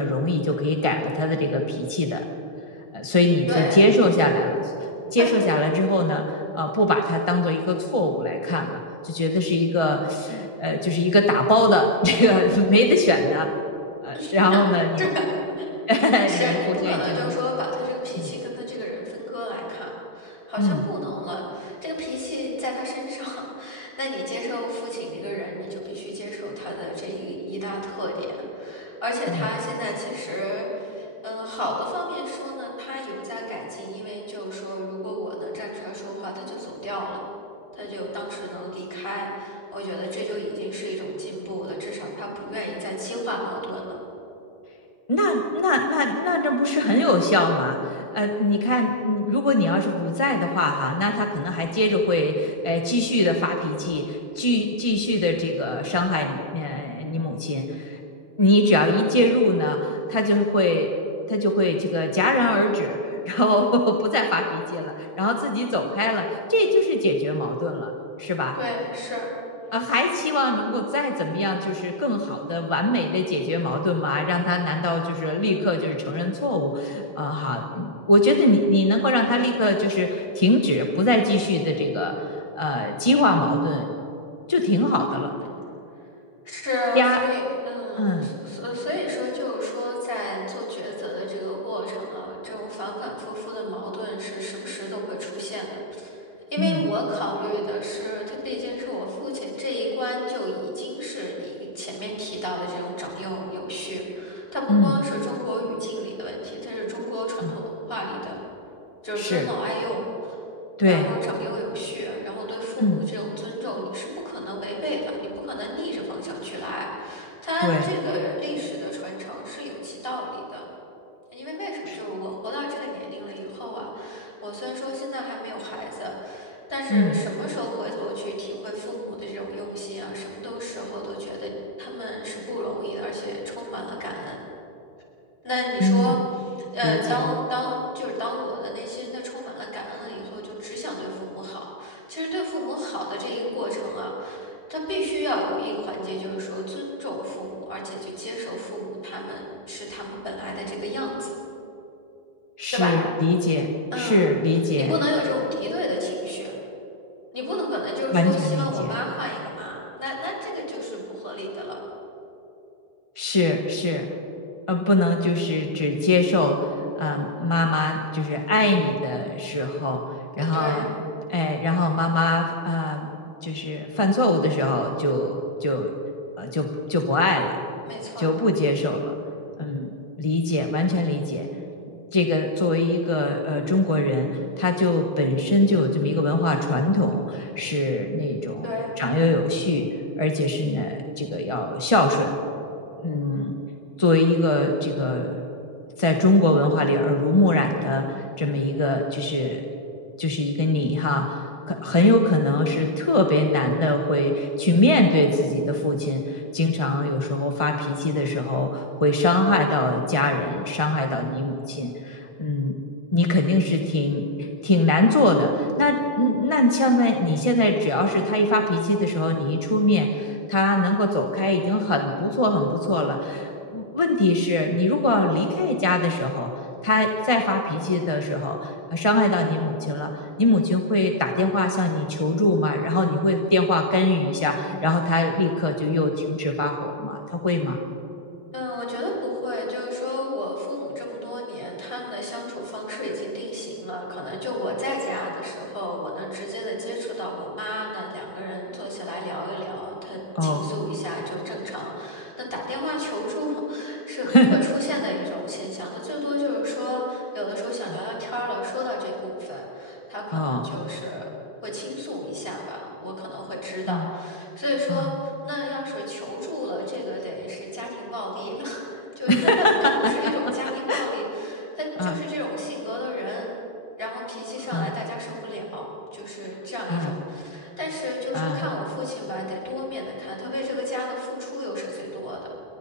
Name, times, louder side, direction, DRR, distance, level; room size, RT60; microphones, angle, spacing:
voice 1, 0.0-2.2 2.9-13.5 14.0-14.9 15.9-17.3 18.2-18.3 20.6-20.8 29.3-29.5 45.1-58.0 58.4-60.9 61.3-67.9 68.2-68.6 69.7-83.9 84.5-85.3 86.9-87.2 88.0-88.3 96.6-96.8 104.7-104.9 107.4-107.5 109.2-109.5 110.8-111.1 112.8-113.0 117.6-117.9 121.9-122.0 126.9-127.2 135.8-136.1 136.8-137.2 152.6-153.7 154.0-154.9 158.1-158.9 163.2-164.1 164.7-170.0 170.4-170.8 171.3-173.1 173.4-175.9 176.4-177.6 178.2-179.1 179.6-179.9 180.2-181.5 182.1-188.7 189.0-189.9 190.2-192.4 193.0-193.6 194.0-195.4 196.0-199.6 200.2-212.8 213.1-226.5 226.8-230.1 230.4-237.8 250.4-250.6 254.2-254.6 257.9-258.0 260.3-260.6 263.9-264.0 264.9-265.0 269.3-270.1 270.9-271.0 272.0-272.2 274.7-274.9 276.9-277.1 278.3-278.6, left 2 dB, 30° left, 3 dB, 1.4 m, -22 dB
voice 2, 3.5-3.8 5.2-5.3 14.1-14.6 15.0-15.2 15.6-15.8 16.3-37.2 37.7-44.0 68.5-69.3 69.8-69.9 86.4-108.4 109.0-110.4 110.9-120.7 121.3-131.5 131.8-134.4 135.4-136.2 136.6-151.3 152.7-153.0 153.9-154.2 154.8-156.5 157.3-161.8 170.4-170.9 177.8-178.3 188.6-188.9 238.5-261.3 261.6-273.5 274.0-282.5, left 1 dB, 70° left, -2 dB, 6.1 m, -31 dB
28.5 x 24.0 x 4.2 m, 3.0 s
omnidirectional pair, 1.0 m